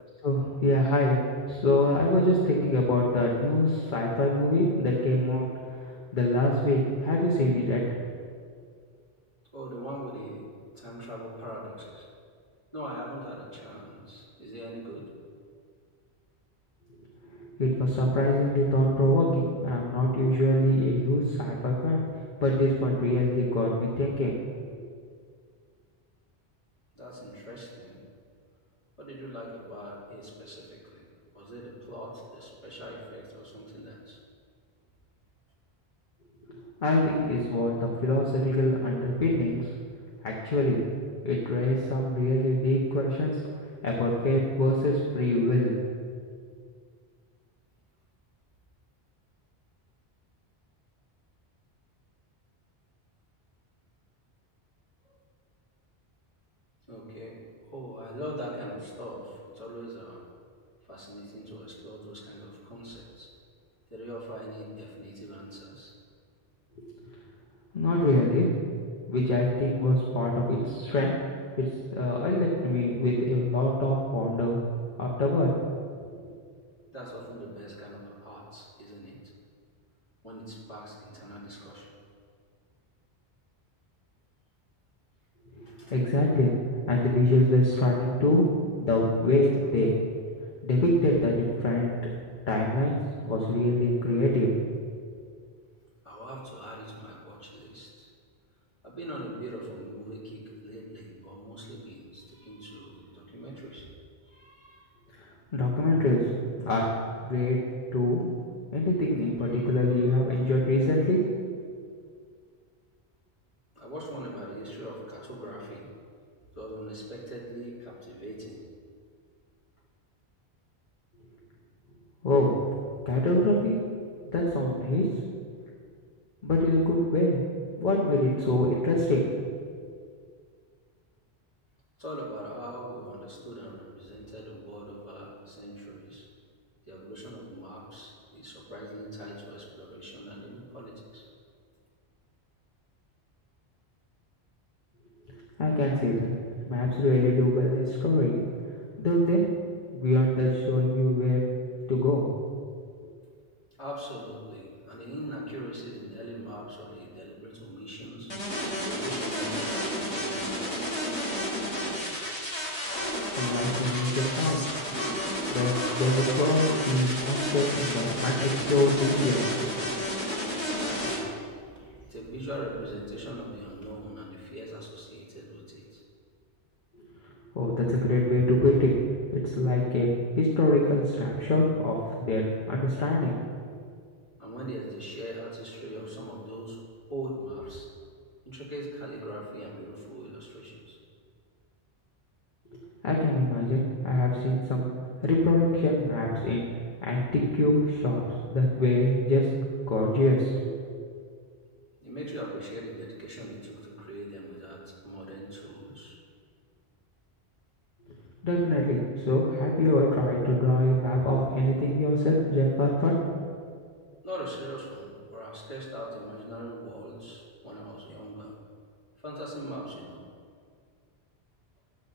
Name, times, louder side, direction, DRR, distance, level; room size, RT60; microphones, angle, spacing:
voice 1, 0.2-1.2 1.5-5.5 6.1-7.8 17.4-22.0 22.4-24.4 24.7-24.8 36.5-39.7 40.2-40.8 41.2-43.4 43.8-46.0 67.7-68.5 69.1-71.1 71.6-74.6 75.0-75.5 76.0-76.1 85.5-86.5 86.9-88.5 88.8-89.9 90.6-91.9 92.5-93.0 93.2-94.5 105.5-106.3 106.6-106.9 107.2-107.6 107.9-108.3 108.7-111.2 122.2-122.6 123.1-123.7 124.3-125.1 126.4-127.4 127.8-129.5 145.6-146.3 146.6-148.4 149.0-149.4 149.9-151.4 151.9-152.3 163.4-164.8 165.5-169.4 177.5-178.9 179.3-180.1 180.4-183.3 192.7-194.9 195.2-196.6 197.0-199.5 199.9-200.5 200.9-201.0 208.4-213.3, left 1 dB, 45° left, -2 dB, 1.1 m, -25 dB
voice 2, 9.5-10.4 10.7-12.1 12.7-15.0 26.9-28.0 29.0-31.1 31.3-34.2 55.1-55.2 56.9-57.4 57.7-60.2 60.9-63.3 63.9-65.9 76.9-79.3 80.2-81.8 85.6-86.0 96.0-98.1 98.8-103.9 104.3-104.9 109.4-110.6 113.7-115.9 116.5-118.7 132.0-136.3 136.9-141.2 153.8-158.3 158.8-160.8 165.1-165.2 170.5-171.3 172.1-176.0 184.4-186.8 187.1-187.9 188.4-191.0 202.0-206.1 214.2-218.5 219.2-220.2, right 1 dB, 25° left, -8 dB, 2.9 m, -41 dB
sound 1, 158.3-171.1, equal, 85° left, 3.0 m, -31 dB
Chicken rooster, 162.9-174.0, left 1 dB, 5° right, 2.7 m, -44 dB
11.0 x 7.6 x 4.0 m, 2.1 s
omnidirectional pair, 1.1 m